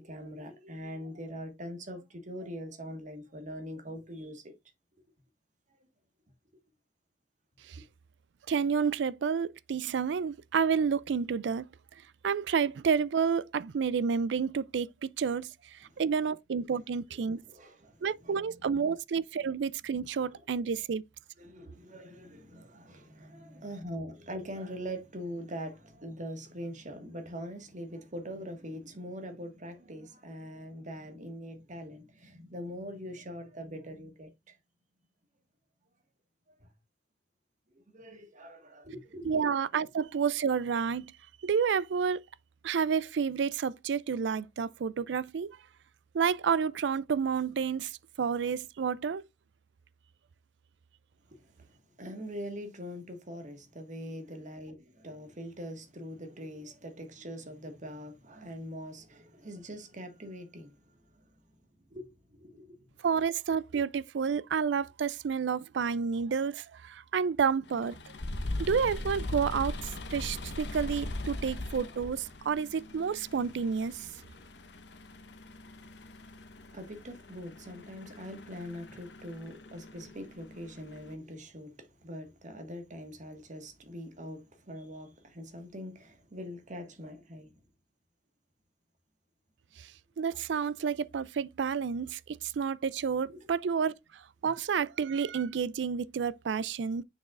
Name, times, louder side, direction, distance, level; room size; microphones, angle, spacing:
voice 1, 0.0-4.5 7.8-7.9 15.9-16.0 17.1-19.0 20.1-20.4 21.4-34.6 36.6-36.7 37.7-39.3 51.3-61.4 61.9-62.9 63.1-63.2 76.7-87.5 93.3-93.5, equal, 45° right, 1.6 m, -43 dB
voice 2, 8.5-11.6 12.2-17.4 18.0-21.0 39.2-41.1 41.4-42.2 42.6-45.6 46.1-49.2 63.0-68.0 68.6-74.1 89.8-89.9 90.2-97.0, right 6 dB, 75° right, 0.4 m, -30 dB
sound 1, 67.7-81.1, left 1 dB, 70° left, 1.0 m, -41 dB
7.1 x 6.2 x 2.4 m
head